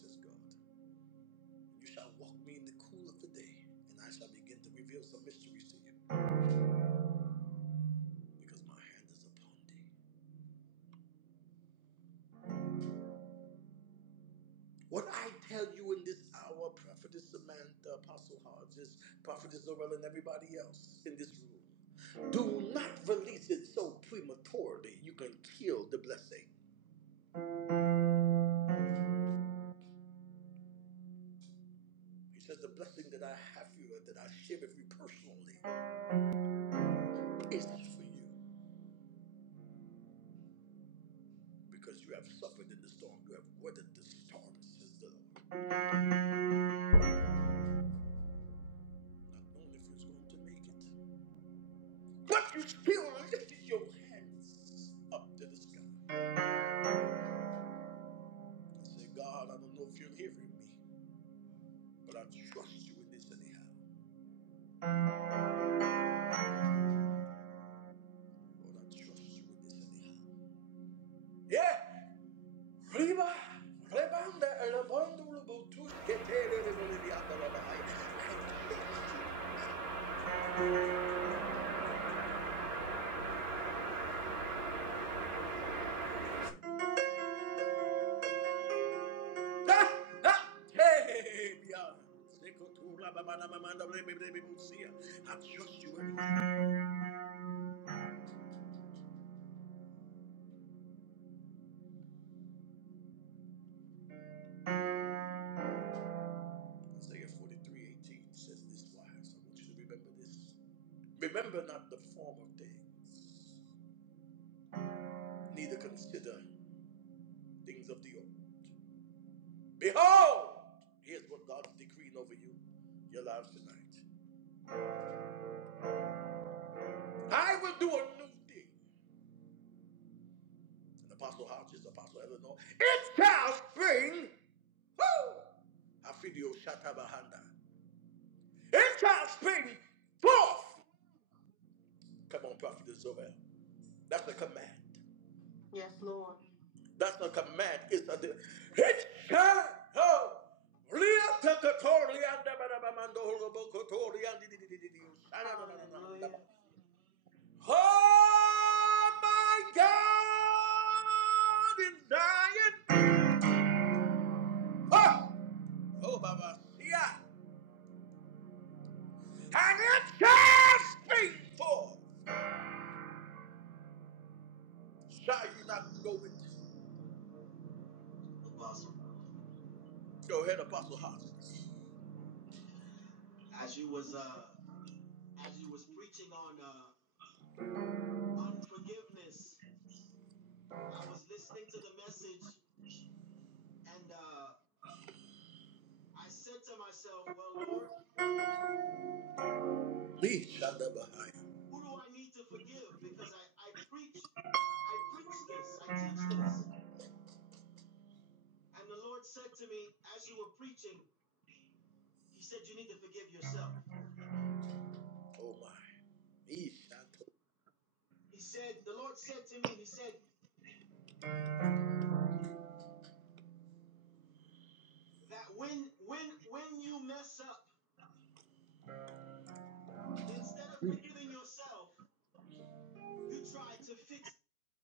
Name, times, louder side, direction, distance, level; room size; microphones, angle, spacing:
voice 1, 1.8-3.5 4.0-4.3 4.8-5.0 5.5-5.6 6.1-8.2 12.4-13.6 14.9-16.7 17.5-18.2 18.8-18.9 19.3-20.7 21.1-21.3 22.0-25.3 25.6-26.4 27.3-31.8 32.1-32.3 32.6-38.7 39.7-39.9 41.7-42.8 43.3-43.8 45.5-48.5 48.8-60.5 60.9-61.1 61.6-63.6 64.2-64.3 64.8-68.0 68.6-82.7 86.6-91.9 92.4-92.5 92.8-102.0 102.4-103.7 104.1-108.8 109.8-110.0 110.3-110.4 111.2-111.8 112.2-112.7 113.1-113.2 114.7-116.8 117.1-118.3 118.9-119.0 119.5-120.7 121.1-121.2 121.5-121.6 122.1-122.3 123.1-123.7 124.7-128.3 131.2-131.6 132.0-134.3 135.0-135.4 136.0-137.2 138.7-139.8 140.2-140.7 142.3-143.3 144.1-144.7 147.0-150.4 150.9-154.4 155.3-155.6 156.2-156.3 157.6-167.6 167.9-168.2 168.4-172.0 172.3-174.1 174.4-174.5 175.1-178.6 179.1-182.9 184.7-185.0 185.3-185.7 187.6-188.7 190.7-191.2 192.4-192.5 192.9-193.0 194.8-195.0 197.5-201.8 202.5-202.6 203.0-203.3 203.7-203.8 204.4-207.1 213.4-215.7 216.5-217.0 219.6-219.7 221.2-223.0 228.9-231.0 232.6-233.5, right 9 dB, 65° right, 0.7 m, -35 dB
sound 1, 46.9-50.9, left 1 dB, 55° left, 2.4 m, -35 dB
sound 2, 75.9-86.5, right 3 dB, 30° right, 1.8 m, -40 dB
voice 2, 91.7-92.2 175.3-184.7 185.3-186.9 188.4-189.6 190.9-192.6 193.8-194.6 196.1-197.9 201.7-204.3 204.8-206.6 208.7-211.0 212.3-213.7 216.9-217.2 218.3-220.1 225.2-227.7 230.3-232.0 233.3-234.3, right 2 dB, 10° right, 0.6 m, -52 dB
voice 3, 145.7-146.5 155.0-156.4, left 4 dB, 85° left, 2.0 m, -47 dB
9.7 x 4.1 x 3.5 m
hypercardioid pair, 165°, 46 cm